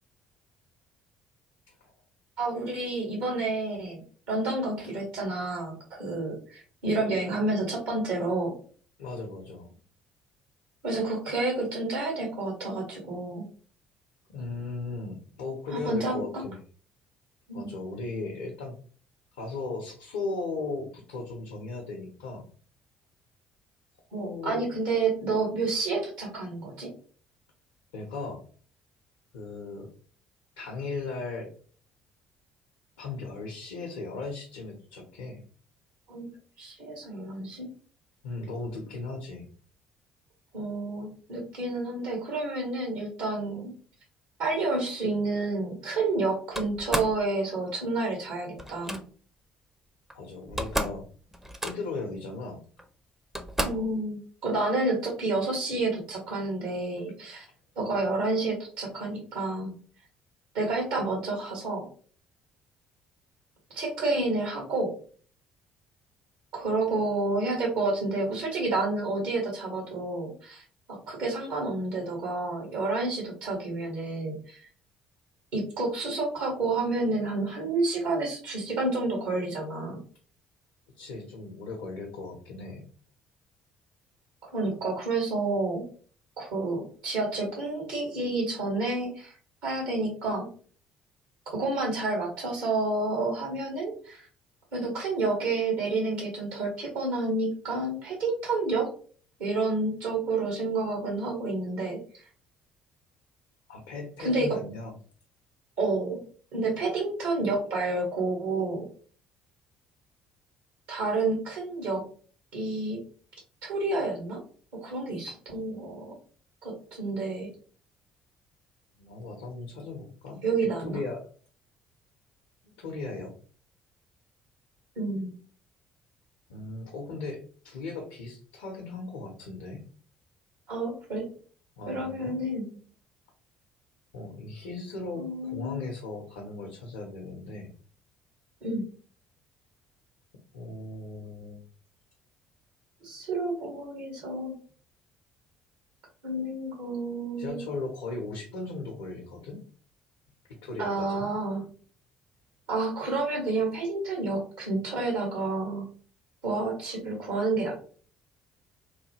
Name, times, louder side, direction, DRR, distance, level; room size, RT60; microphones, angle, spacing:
voice 1, 2.4-8.5 10.8-13.5 15.7-16.4 17.5-17.7 24.1-26.9 36.1-36.3 36.6-37.7 40.5-43.7 44.4-49.0 53.6-57.4 57.7-59.7 60.5-61.9 63.7-64.9 66.5-74.6 75.5-80.0 84.5-85.8 86.4-89.3 89.6-90.5 91.5-94.3 94.7-98.9 99.4-102.0 104.2-104.6 105.8-106.2 106.5-108.8 110.9-112.0 112.5-113.0 113.6-114.4 114.8-116.1 116.6-117.5 120.4-121.0 125.0-125.3 130.7-131.3 131.9-132.6 135.2-135.9 138.6-138.8 143.0-144.5 146.2-147.6 150.8-151.6 152.7-155.9 156.4-157.8, right 2 dB, 70° right, -1 dB, 1.5 m, -29 dB
voice 2, 9.0-9.7 14.3-16.6 17.5-18.8 19.3-22.5 24.2-24.6 27.9-28.4 29.3-29.9 30.6-31.5 33.0-35.4 38.2-39.5 50.1-51.1 51.6-52.6 81.0-82.8 103.7-104.9 119.0-120.4 120.8-121.3 122.8-123.3 126.5-129.8 131.8-132.4 134.1-137.7 140.5-141.6 147.4-149.6 150.6-151.3, left 3 dB, 75° left, 0 dB, 0.6 m, -37 dB
Slam, 46.5-47.2 48.6-49.0 50.1-50.2 50.4-51.0 51.3-52.0 52.8-52.9 53.3-53.9, equal, 10° right, 0.5 m, -32 dB
3.1 x 2.2 x 3.1 m, 0.43 s
figure-of-eight pair, 50°, 4 cm